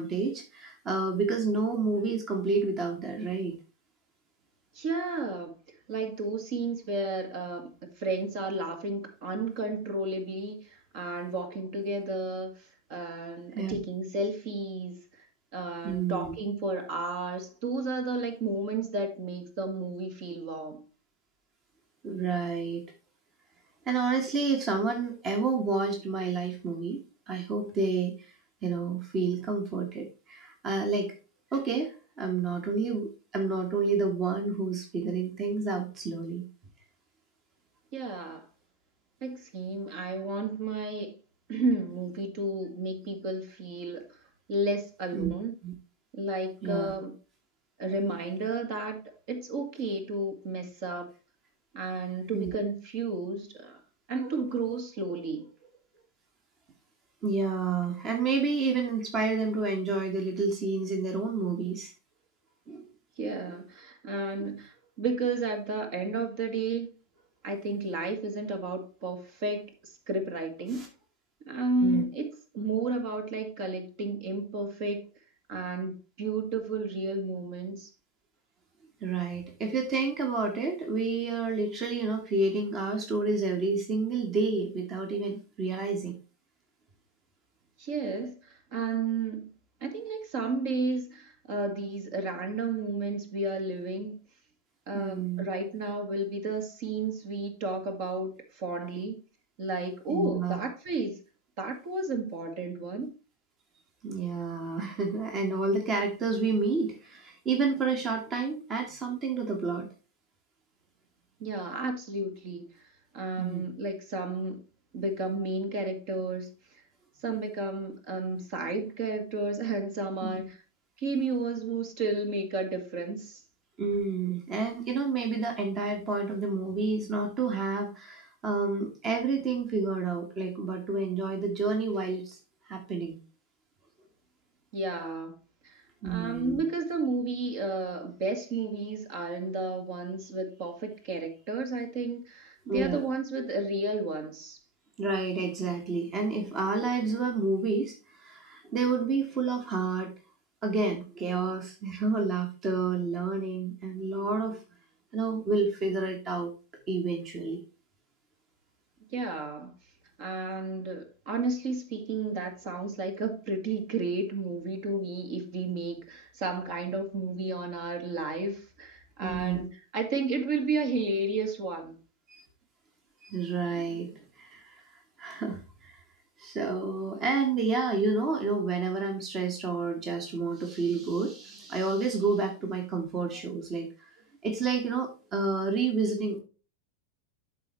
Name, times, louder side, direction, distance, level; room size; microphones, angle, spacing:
voice 1, 0.0-3.6 13.5-13.8 15.8-16.3 22.0-22.8 23.9-28.3 28.6-31.1 31.5-36.4 45.1-45.3 45.6-45.7 46.6-46.9 52.3-52.5 57.2-61.9 62.7-62.8 64.4-64.5 70.7-70.9 71.8-72.0 79.0-86.1 94.9-95.4 100.1-100.6 104.0-109.9 113.4-113.6 120.2-120.3 123.8-132.4 132.7-133.2 136.0-136.6 142.7-143.0 145.0-150.1 150.6-154.6 155.1-156.5 156.9-157.6 169.2-169.7 172.3-172.4 173.2-176.0 176.4-184.1 184.4-186.4, right 4 dB, 30° right, 1.5 m, -30 dB
voice 2, 4.7-5.5 5.9-7.7 8.0-15.0 15.5-20.8 37.9-38.5 39.2-41.2 41.5-44.0 44.5-45.5 46.1-47.2 47.8-51.1 51.7-53.8 54.1-55.5 63.2-66.9 67.4-70.8 71.5-75.1 75.5-77.9 87.8-89.5 89.8-94.2 94.9-99.2 99.6-101.2 101.6-103.1 111.4-112.7 113.1-114.6 114.9-116.5 117.2-120.6 121.0-123.4 134.7-135.4 135.6-144.6 159.1-159.7 160.2-172.0, right 3 dB, 45° right, 1.7 m, -32 dB
12.5 x 4.2 x 3.1 m
figure-of-eight pair, 90°, 0 cm